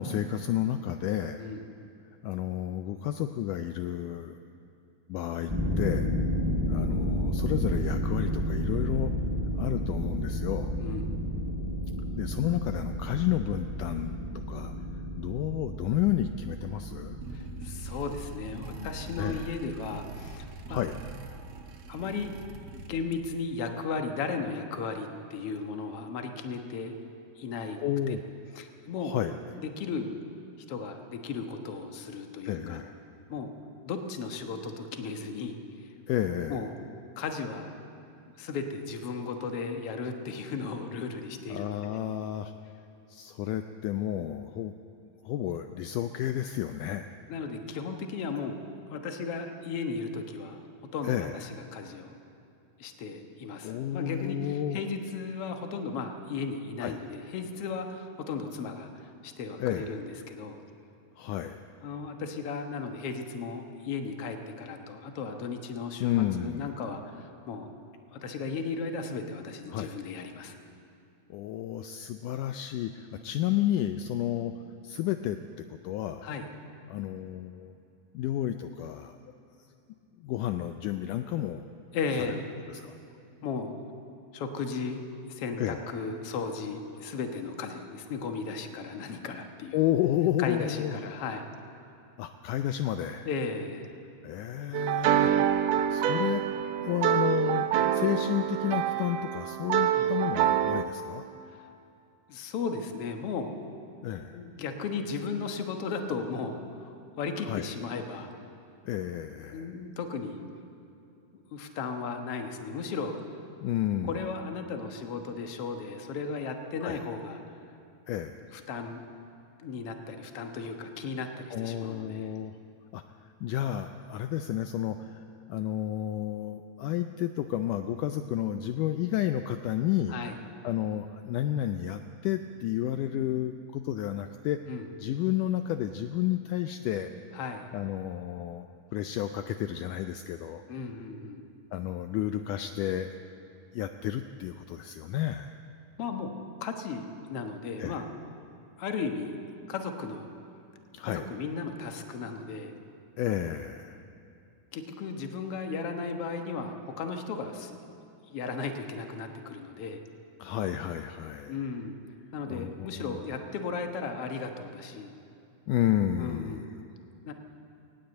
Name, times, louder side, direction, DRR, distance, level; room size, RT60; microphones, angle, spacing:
voice 1, 0.0-1.5 2.2-4.4 5.1-6.1 6.7-9.1 9.6-10.7 12.2-14.2 14.5-14.7 15.2-17.2 19.2-19.6 20.7-21.0 27.8-28.2 29.0-29.3 32.4-32.9 36.1-36.6 41.5-42.5 43.1-44.7 45.2-47.1 51.0-51.4 53.6-54.8 56.8-57.0 59.6-60.0 61.2-61.6 66.0-66.7 69.7-69.9 71.3-74.5 74.8-75.4 75.8-76.3 76.9-77.7 78.1-79.2 80.2-81.7 82.7-82.9 85.6-85.9 89.7-91.0 92.2-93.3 94.2-95.3 95.9-96.4 96.8-97.7 97.9-101.3 104.0-104.4 107.4-107.7 108.9-109.7 113.6-114.3 116.8-117.0 118.1-118.5 121.5-122.5 122.9-123.0 123.4-125.2 125.5-130.2 130.6-134.6 135.0-137.1 137.7-140.6 141.7-143.1 143.7-145.5 147.8-148.0 150.9-151.3 153.2-154.0 160.4-161.6 162.5-163.2 165.7-166.6, left 12 dB, 85° left, 8 dB, 1.8 m, -31 dB
sound 1, 5.5-21.3, equal, 10° right, 2.3 m, -32 dB
voice 2, 10.8-11.1 17.3-20.8 21.9-22.3 22.7-26.9 27.4-27.8 28.5-29.1 29.6-30.1 30.7-32.8 33.3-33.5 33.8-35.9 36.5-36.7 37.2-37.7 38.4-42.0 47.3-48.6 48.9-50.6 50.9-52.1 52.8-60.6 61.8-67.7 68.1-70.6 73.1-73.3 76.2-76.5 81.2-81.3 81.9-82.4 83.4-83.8 84.3-85.0 85.3-89.8 90.4-91.5 93.2-93.9 99.9-100.1 101.5-101.7 102.3-103.6 103.8-104.0 104.3-108.3 109.5-110.4 111.3-113.2 114.0-117.4 118.5-119.0 119.6-122.3 130.1-130.4 134.7-134.9 137.3-137.7 140.7-141.5 146.0-146.3 146.6-148.1 148.8-150.3 151.0-152.7 154.7-157.8 158.3-160.0 161.5-162.0 162.3-165.1 166.2-166.6 167.2-167.3, left 4 dB, 55° left, 5 dB, 1.7 m, -35 dB
sound 2, 17.2-23.3, right 3 dB, 60° right, 1.5 m, -43 dB
sound 3, 94.7-100.8, right 10 dB, 90° right, 2.8 m, -26 dB
19.0 x 19.0 x 8.0 m, 2.7 s
omnidirectional pair, 4.3 m